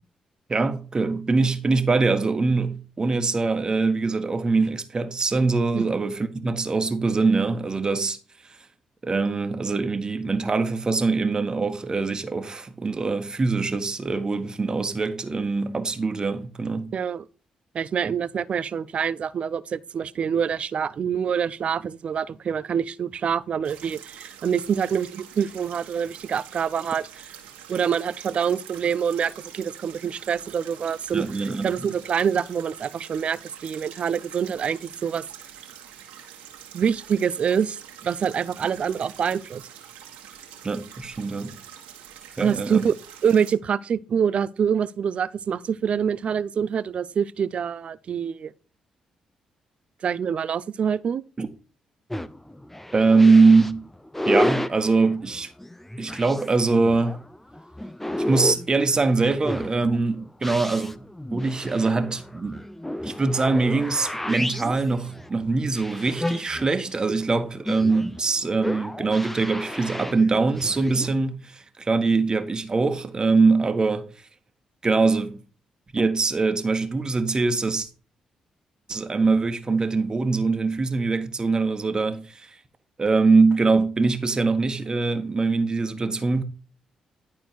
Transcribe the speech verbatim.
Ja, ge- bin ich, bin ich bei dir. Also un, ohne jetzt da, äh, wie gesagt, auch irgendwie ein Experte zu sein, so, aber für mich macht es auch super Sinn, ja. Also dass ähm, also irgendwie die mentale Verfassung eben dann auch äh, sich auf unser physisches äh, Wohlbefinden auswirkt. Ähm, absolut, ja, genau. Ja. Ja, ich merke, das merkt man ja schon in kleinen Sachen. Also ob es jetzt zum Beispiel nur der Schla nur der Schlaf ist, dass man sagt, okay, man kann nicht gut schlafen, weil man irgendwie am nächsten Tag eine wichtige Prüfung hat oder eine wichtige Abgabe hat. Oder man hat Verdauungsprobleme und merkt, okay, das kommt durch den Stress oder sowas. Ja, Und ja, ich glaube, das sind so kleine Sachen, wo man das einfach schon merkt, dass die mentale Gesundheit eigentlich sowas Wichtiges ist, was halt einfach alles andere auch beeinflusst. ja, das stimmt, ja. Ja, ja, Hast ja. du irgendwelche Praktiken oder hast du irgendwas, wo du sagst, das machst du für deine mentale Gesundheit oder es hilft dir da, die, sag ich mal, in Balance zu halten? Ähm, ja, also ich, ich glaube, also. Ich muss ehrlich sagen, selber, ähm, genau, also wurde ich, also hat, ich würde sagen, mir ging es mental noch, noch nie so richtig schlecht. Also ich glaube, ähm, es ähm, genau gibt ja, glaube ich, viel so Up and Downs so ein bisschen. Klar, die, die habe ich auch, ähm, aber genauso wie jetzt äh, zum Beispiel du das erzählst, dass es einmal wirklich komplett den Boden so unter den Füßen irgendwie weggezogen hat oder so, da ähm, genau bin ich bisher noch nicht äh, mal in diese Situation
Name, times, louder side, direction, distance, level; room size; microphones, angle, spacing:
voice 1, 0.5-8.2 9.0-16.9 18.1-18.2 31.1-31.7 40.6-41.6 42.4-42.9 51.4-51.5 52.9-53.8 54.3-55.5 56.0-57.2 58.3-61.0 61.3-62.6 63.0-74.1 74.8-75.4 75.9-77.9 78.9-82.5 83.0-86.4, right 3 dB, 35° right, 1.6 m, -23 dB
voice 2, 16.9-17.3 17.7-27.3 27.7-35.2 36.7-39.7 42.4-42.9 43.2-48.5 50.0-51.2, right 7 dB, 55° right, 0.6 m, -26 dB
sound 1, 23.6-43.5, right 9 dB, 90° right, 2.1 m, -45 dB
sound 2, 52.1-71.1, left 1 dB, 10° left, 0.7 m, -32 dB
11.5 x 4.4 x 4.6 m
supercardioid pair, 50°, 2 cm